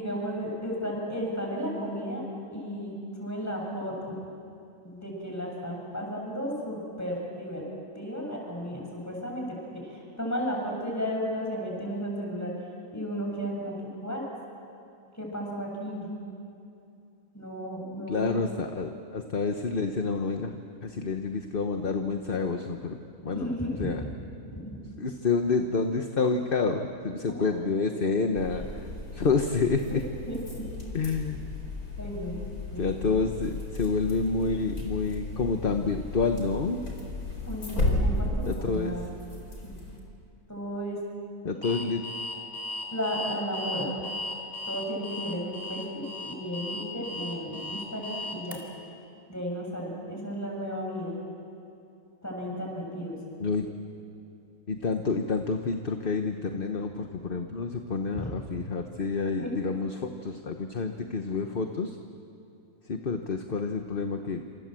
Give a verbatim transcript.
digamos, están, están en la comida y suben la foto de que la están pasando súper divertido en la comida, supuestamente, porque toman la foto y ya de una se meten en el celular y uno queda como que, ¿what? ¿Qué pasó aquí? No, no Claro, sé. hasta, a- hasta a veces le dicen a uno, venga, a silencio que es que va a mandar un mensaje de voz, ¿no? Pero, bueno, o sea, ¿usted dónde, dónde está ubicado? ¿Se, se perdió de escena? No sé. Bueno, Ya todo se, se vuelve muy, muy como tan virtual, ¿no? con Ya todo es, todo, todo es ya todo es lit- la, la moda. Todo tiene que ser en Facebook y en Twitter y en Instagram y ya. De ahí no sale. Esa es la nueva vida. Están ahí tan metidos. no, y, y tanto, y tanto filtro que hay en internet, ¿no? Porque, por ejemplo, uno se pone a, a fijar si hay, digamos, fotos. Hay mucha gente que sube fotos, sí, pero entonces, ¿cuál es el problema? Que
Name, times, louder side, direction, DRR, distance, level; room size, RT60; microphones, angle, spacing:
voice 1, 0.0-2.2 2.5-2.9 3.2-4.2 4.8-7.6 7.9-12.5 12.9-13.7 14.0-14.2 15.1-16.1 17.3-18.4 23.3-23.9 24.6-24.8 30.3-30.7 32.0-32.4 32.7-32.9 37.4-39.1 39.6-39.7 40.5-41.0 42.9-43.9 44.7-48.6 49.3-51.2 52.2-53.2 58.1-58.3 59.4-59.5, equal, 10° left, -1 dB, 6.8 m, -34 dB
voice 2, 18.1-23.0 23.2-23.5 23.8-24.0 25.0-28.8 29.1-30.0 30.9-31.4 32.8-36.8 38.4-39.0 41.4-42.0 53.4-53.7 54.7-62.0 62.9-64.4, left 4 dB, 40° left, 5 dB, 1.2 m, -28 dB
sound 1, 28.3-40.0, left 2 dB, 70° left, 4.9 m, -34 dB
Alarm, 41.6-48.6, left 2 dB, 25° right, 3.7 m, -36 dB
28.0 x 27.5 x 7.7 m, 2.6 s
omnidirectional pair, 1.6 m